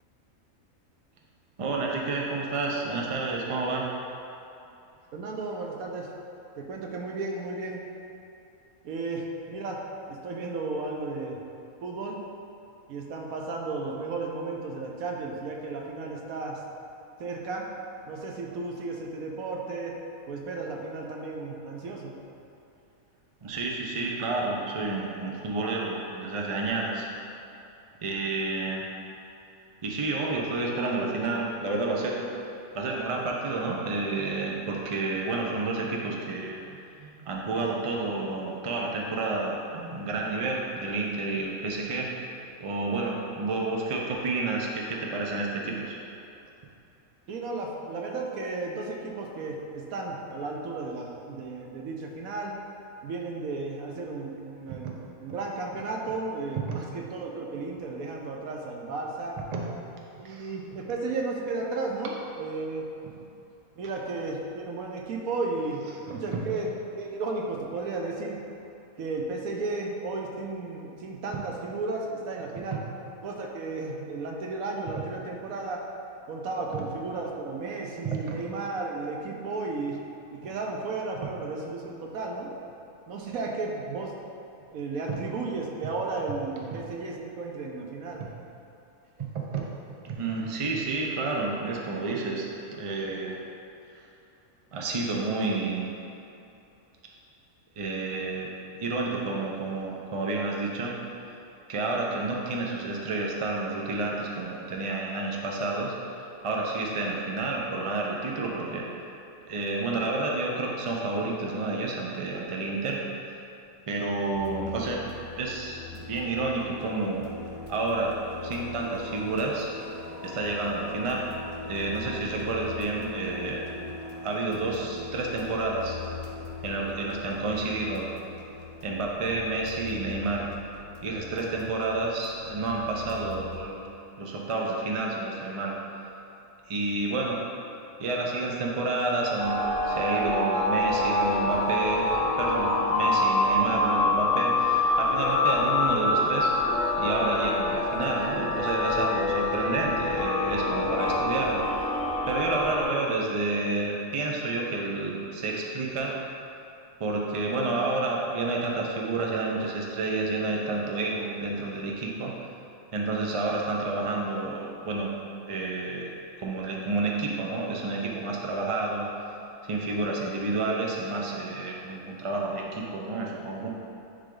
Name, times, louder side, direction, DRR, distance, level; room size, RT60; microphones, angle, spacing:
voice 1, 1.6-3.9 23.4-27.1 28.0-28.8 29.8-32.2 32.7-36.6 37.0-42.1 42.6-46.0 54.7-54.9 56.7-56.8 59.5-59.6 60.2-60.5 66.1-66.2 78.0-78.4 85.1-85.2 86.7-86.8 89.2-89.3 89.5-89.6 90.0-93.4 94.7-95.9 97.8-98.5 98.8-100.9 101.7-108.9 109.5-113.0 113.9-115.1 115.4-117.3 117.7-118.2 118.4-119.7 120.2-121.2 121.7-123.7 124.2-126.0 126.6-128.1 128.8-130.5 131.0-133.9 134.2-135.7 136.7-137.4 138.0-146.5 146.9-151.6 152.3-156.1 157.0-162.3 162.9-165.1 165.5-166.1 166.4-169.1 169.6-173.7, right 3 dB, 35° right, -1 dB, 0.6 m, -30 dB
voice 2, 5.1-6.1 6.6-7.8 8.8-9.8 10.1-11.4 11.8-12.2 12.9-16.6 17.2-17.7 18.1-20.0 20.3-22.1 47.3-52.5 53.0-59.4 60.2-62.8 63.8-65.8 66.1-66.7 67.0-68.4 69.0-72.8 73.2-75.8 76.3-80.0 80.3-82.5 83.1-84.1 84.7-88.2, right 3 dB, 90° right, 0 dB, 1.3 m, -34 dB
sound 1, 114.3-133.6, left 4 dB, 80° left, 1.3 m, -41 dB
sound 2, 139.4-152.8, left 2 dB, 60° left, 1.5 m, -26 dB
10.0 x 3.3 x 3.8 m, 2.9 s
omnidirectional pair, 1.5 m